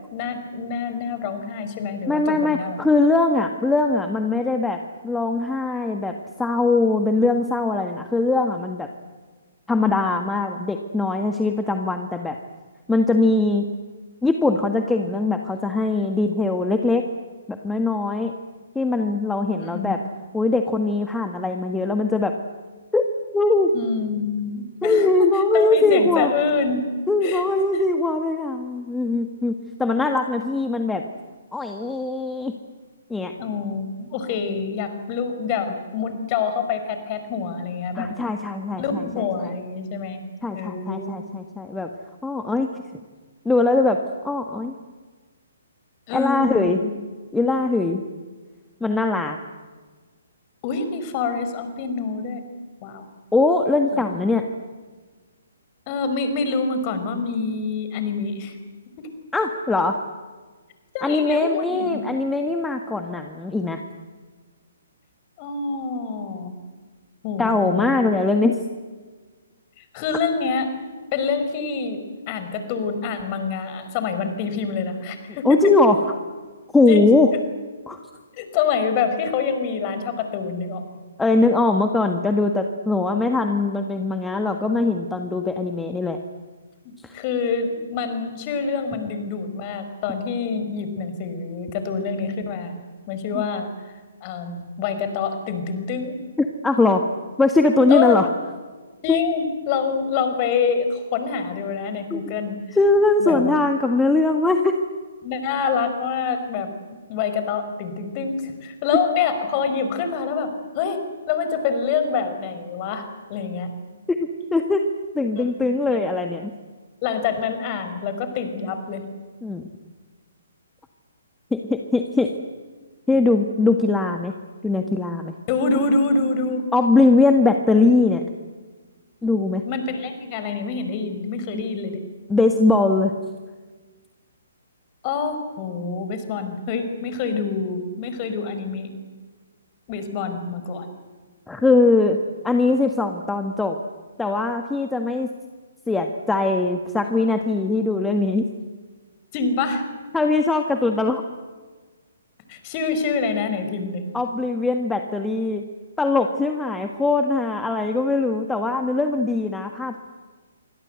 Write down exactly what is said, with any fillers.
หน้าหน้าหน้าร้องไห้ใช่ไหมหรือไม่ว่าจไม่บแบไม่บหน้าร้องคือเรื่องอ่ะเรื่องอ่ะมันไม่ได้แบบร้องไห้แบบเศร้าเป็นเรื่องเศร้าอะไรเลยนะคือเรื่องอ่ะมันแบบธรรมดามากแบบเด็กน้อยใช้ชีวิตประจำวันแต่แบบมันจะมีญี่ปุ่นเขาจะเก่งเรื่องแบบเขาจะให้ดีเทลเล็กๆแบบน้อยๆที่มันเราเห็นอืแล้วแบบมอุ้ยเด็กคนนี้ผ่านอะไรมาเยอะแล้วมันจะแบบอืมน้องอาต้องยุมีสี่เสียงขวบ สะอื้นน้องอายุสี่ขวบเองอ่ะแต่มันน่ารักนะพี่มันแบบอ๋อยเนี่ยอ๋อโอเคอยากลูบเดี๋ยวมุดจอเข้าไปแพทแพทหัวอะไรเงี้ยอ่ะแบบใช่ใช่ใช่ลูบใช่ใช่ใช่หัวอะไรอย่างงี้ใช่ไหมใช่เอใช่ใช่อใช่ใช่ใช่แบบอ๋ออ๋อยดูแล้วจะแบบอ๋ออ๋อยเออล่าเหยอีล่าเหยมันน่ารักอุ้ยมี Forest of Piano ด้วยว้าวโอ้เรื่องเก่านะเนี่ยเออไม่ไม่รู้มาก่อนว่ามีอนิเมะ อ้าวเหรอใช่อนิเมะนี่แล้วเห็นอนิเมะนี่มาก่อนหนังอีกนะอ๋อโเก่ามากหเลยอะเรื่องนี้คือเรื่องเนี้ยเป็นเรื่องที่อ่านการ์ตูนอ่านมังงะสมัยวันตีพิมพ์เลยนะ โอ้จริงเหรอโหจริงสมัยแบบที่เขายังมีร้านเช่าการ์ตูนนึกออกเอ้ยนึกออกเมื่อก่อนก็ดูแต่หนูว่าไม่ทันมันเป็นมังงะเราก็มาเห็นตอนดูเป็นอนิเมะนี่แหละคือมันชื่อเรื่องมันดึงดูดมากตอนที่หยิบหนังสือการ์ตูนเรื่องนี้ขึ้นมามันชื่อว่าเอ่อไวกาเตาะตึงตึงตึงอ้าวเหรอมันชื่อการ์ตูนเออ ชื่อนั้นเหรอจริงลองลองไปค้นหาดูนะใน Google ชื่อเรื่องสแบบว่าวนทางกับเนื้อเรื่องมากน่ารักมากแบบไวกระเตาะตึงตึงตึงแล้วเนี่ยพอหยิบขึ้นมาแล้วแบบเฮ้ยแล้วมันจะเป็นเรื่องแบบไหนวะอะไรเงี้ยตึงตึงตึงเลยอะไรเนี่ยหลังจากนั้นอ่านแล้วก็ติดยับเลยอืมที่ดูดูกีฬาไหมดูแนวกีฬาไหมดูดูดูดูดู Oblivion Battery เนี่ยดูไหมมันเป็นเล่นเป็นอะไรเนี่ยไม่เห็นได้ยินไม่เคยได้ยินเลยเนี่ยเบสบอลเลยโอ้โหเบสบอลเฮ้ยไม่เคยดูไม่เคยดูอนิเมะเบสบอลมาก่อนคืออันนี้สิบสองตอนจบ แต่ว่าพี่จะไม่เสียใจสักวินาทีที่ดูเรื่องนี้ จริงปะถ้าพี่ชอบการ์ตูนตลก ชื่อชื่ออะไรนะไหนพิมพ์เลย Oblivion Battery ตลกชิบหายโคตรฮาอะไรก็ไม่รู้ แต่ว่าเนื้อเรื่องมันดีนะภาพ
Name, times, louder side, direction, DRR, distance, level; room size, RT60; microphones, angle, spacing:
voice 1, 0.1-2.8 19.6-20.0 23.7-25.1 25.5-26.9 27.2-27.4 30.0-30.1 33.4-38.1 38.8-40.2 40.5-41.2 46.1-46.9 50.6-52.4 52.8-53.0 53.9-54.0 55.9-58.5 59.0-59.1 60.9-62.0 65.4-66.5 67.2-68.1 69.9-70.7 71.1-72.0 72.3-75.8 76.9-77.1 78.4-81.0 86.8-93.7 94.2-96.2 97.9-98.2 99.0-102.8 103.2-103.5 105.2-106.7 107.1-113.7 115.3-116.0 117.0-119.0 123.1-123.2 125.5-126.6 129.6-132.0 135.0-138.9 139.9-140.9 149.3-149.9 152.5-154.0 157.6-157.7, left 5 dB, 30° left, 8 dB, 5.1 m, -26 dB
voice 2, 2.1-4.8 5.0-8.9 9.7-12.4 12.9-13.7 14.2-17.1 17.5-18.4 18.7-20.0 20.3-22.3 22.9-23.0 23.3-23.7 24.8-26.3 27.1-29.5 29.8-31.0 31.5-32.6 33.1-33.3 37.9-39.1 39.4-39.5 40.4-41.9 42.2-42.7 43.4-44.7 46.1-46.8 47.3-48.0 48.8-49.4 53.3-54.5 59.3-60.0 61.0-63.8 67.4-68.6 75.4-76.0 76.7-77.3 77.9-78.0 81.2-86.2 87.0-87.2 93.3-93.4 96.4-97.1 97.4-98.3 99.1-99.2 102.1-102.2 102.7-104.7 114.2-114.8 115.1-116.5 119.4-119.6 121.5-122.3 123.1-124.3 124.6-125.3 126.7-128.2 129.2-129.6 131.5-131.6 132.3-133.1 141.5-142.2 142.4-143.8 144.2-145.3 145.9-148.4 150.1-151.2 154.1-155.6 156.0-160.0, left 3 dB, 5° left, 4 dB, 1.6 m, -21 dB
27.0 x 25.0 x 8.1 m, 1.4 s
figure-of-eight pair, 130°, 0 cm